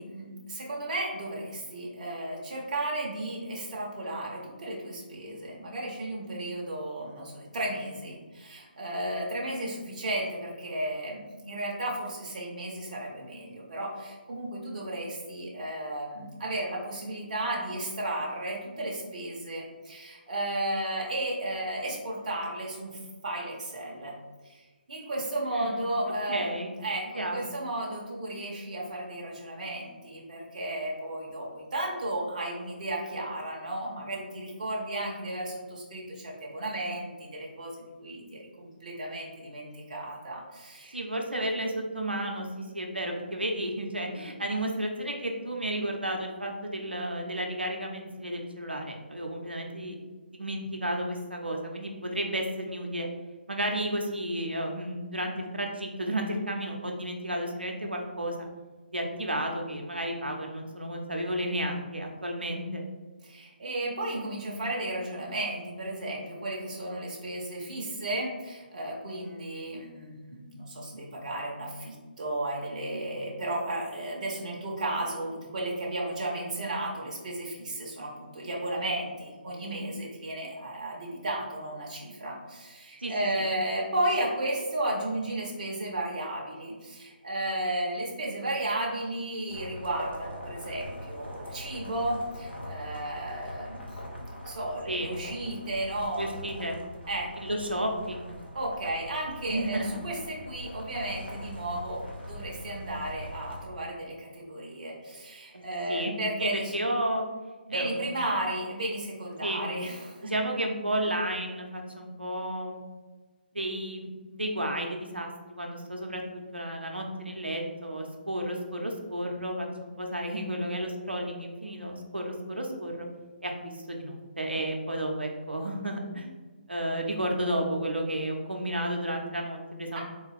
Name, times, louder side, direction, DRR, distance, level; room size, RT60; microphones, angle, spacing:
voice 1, 0.0-24.2 24.4-26.5 26.8-37.7 38.0-41.0 63.2-93.9 94.2-96.3 97.1-97.3 98.5-106.7 107.7-110.3 129.9-130.0, right 1 dB, 40° right, -3 dB, 0.7 m, -34 dB
voice 2, 25.5-25.9 26.3-26.7 27.1-27.6 40.9-49.9 50.3-53.1 53.5-58.5 58.9-62.8 83.0-83.5 94.9-95.1 96.2-96.8 97.4-98.4 99.5-100.0 105.5-107.3 107.7-108.0 109.4-109.6 110.2-112.8 113.5-123.1 123.4-126.3 126.7-130.0, right 1 dB, 80° right, 1 dB, 0.6 m, -32 dB
sound 1, 89.5-103.7, left 1 dB, 90° left, 0.9 m, -42 dB
3.8 x 2.3 x 3.2 m, 1.3 s
figure-of-eight pair, 145°, 6 cm